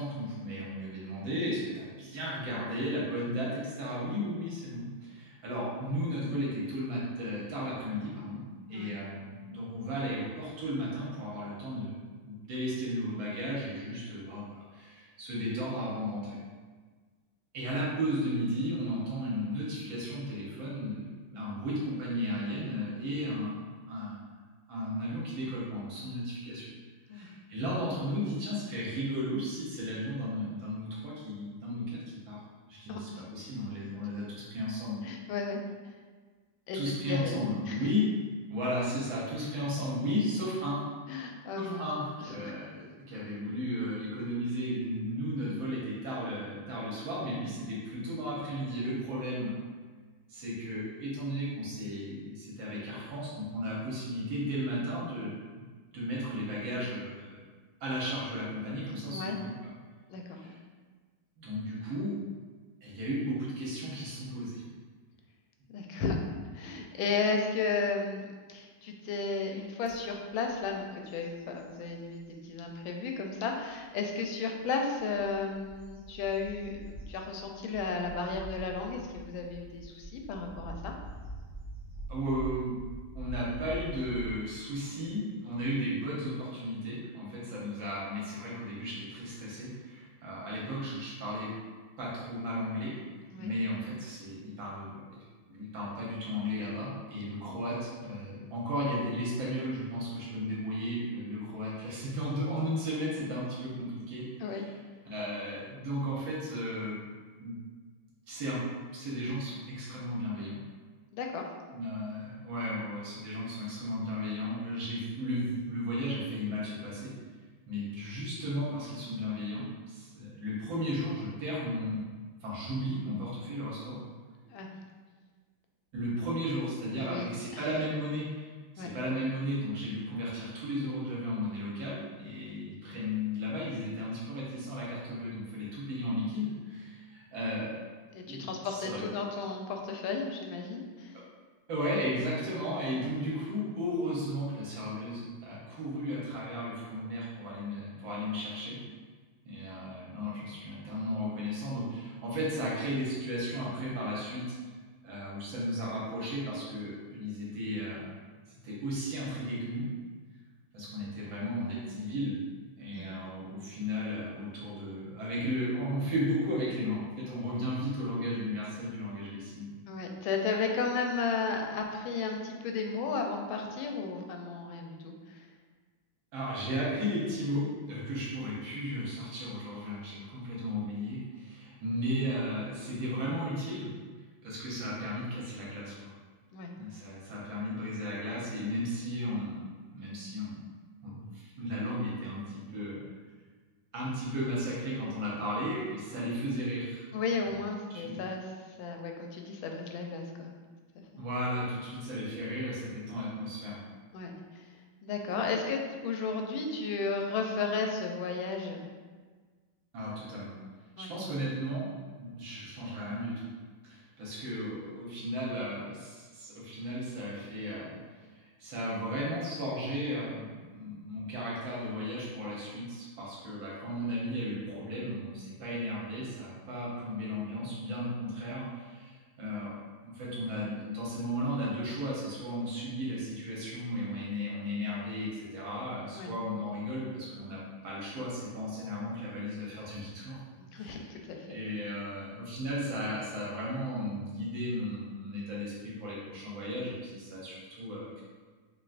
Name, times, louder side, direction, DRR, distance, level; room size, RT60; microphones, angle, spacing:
voice 1, 0.0-12.0 12.2-16.4 17.5-23.6 23.9-24.2 24.7-26.7 27.1-32.4 32.7-35.0 36.7-38.1 38.5-40.8 41.5-49.6 50.3-55.6 55.9-57.4 57.8-59.7 60.3-60.6 61.4-62.1 62.8-64.6 82.1-82.8 83.1-91.5 92.0-92.9 93.4-95.2 95.5-104.7 105.0-107.1 107.4-107.6 108.3-108.6 108.9-110.6 111.7-117.1 117.7-122.1 122.4-124.0 125.9-128.3 128.7-137.8 138.3-139.1 141.7-148.8 149.4-154.4 155.0-158.1 158.5-159.9 160.7-162.4 162.8-169.7 176.3-183.9 184.4-186.1 186.8-190.6 191.0-193.0 193.9-197.1 197.5-197.6 198.0-198.2 201.2-203.8 209.9-210.5 211.0-211.9 212.1-213.5 213.8-218.0 218.3-240.4 240.8-241.0 241.5-248.2, equal, 75° right, -6 dB, 1.7 m, -35 dB
voice 2, 35.0-35.6 36.7-36.8 37.1-37.8 41.1-41.9 42.4-42.5 59.1-59.4 60.1-60.4 65.7-66.2 66.5-80.9 93.3-93.5 104.4-104.6 111.1-111.5 124.5-124.7 127.0-127.6 128.8-128.9 138.1-141.2 162.9-163.2 169.9-175.4 186.5-186.7 197.1-200.5 200.9-201.0 204.1-204.7 205.0-208.9 211.0-211.1 236.1-236.3 240.6-241.5, left 4 dB, 85° left, 3 dB, 1.4 m, -34 dB
sound 1, 69.8-69.9 70.5-70.7 71.0-72.5 73.1-73.2 75.0-84.3, right 1 dB, ahead, 0.8 m, -44 dB
5.4 x 2.6 x 2.5 m, 1.4 s
omnidirectional pair, 2.1 m